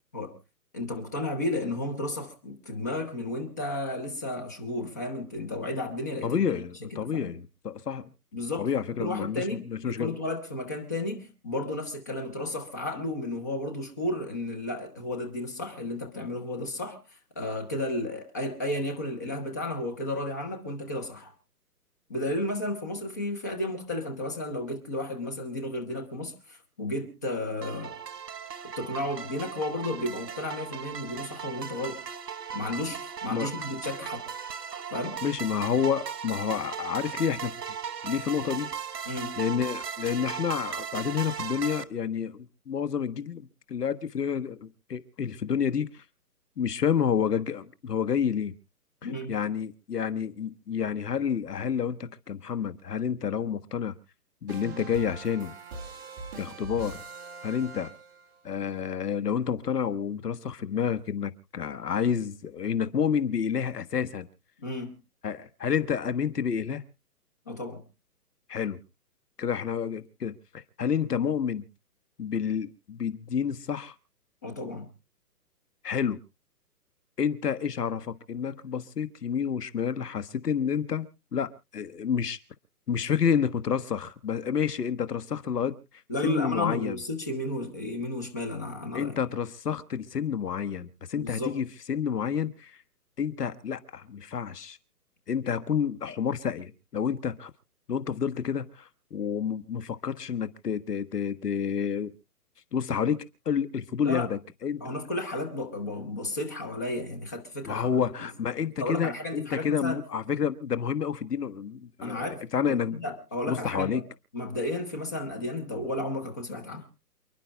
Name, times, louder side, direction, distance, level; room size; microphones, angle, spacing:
voice 1, 0.7-6.6 6.9-7.3 8.3-8.7 9.0-17.0 17.4-21.3 22.1-28.0 28.8-32.0 32.5-34.3 34.9-35.2 39.1-39.4 49.0-49.4 64.6-65.0 67.5-67.8 74.4-74.9 86.1-89.2 91.1-91.6 104.0-104.3 104.8-108.3 108.8-110.0 112.0-114.0 114.3-116.9, left 1 dB, 10° left, 0.8 m, -33 dB
voice 2, 6.2-8.1 8.6-10.1 33.3-33.5 35.2-37.6 38.0-38.7 39.4-46.0 46.6-48.5 49.3-53.9 54.4-55.5 56.4-57.0 57.4-57.9 58.4-64.3 65.2-66.8 68.5-68.8 69.4-71.6 72.2-73.9 75.8-76.2 77.2-82.4 82.9-85.8 86.2-87.0 88.9-92.8 93.2-94.8 95.3-97.5 97.9-102.1 102.7-104.8 107.6-113.0 113.5-114.0, left 7 dB, 75° left, 1.5 m, -29 dB
sound 1, 27.6-41.8, right 7 dB, 85° right, 1.3 m, -37 dB
sound 2, 54.5-58.4, right 3 dB, 15° right, 1.2 m, -42 dB
29.0 x 11.0 x 2.2 m
hypercardioid pair, 170°, 47 cm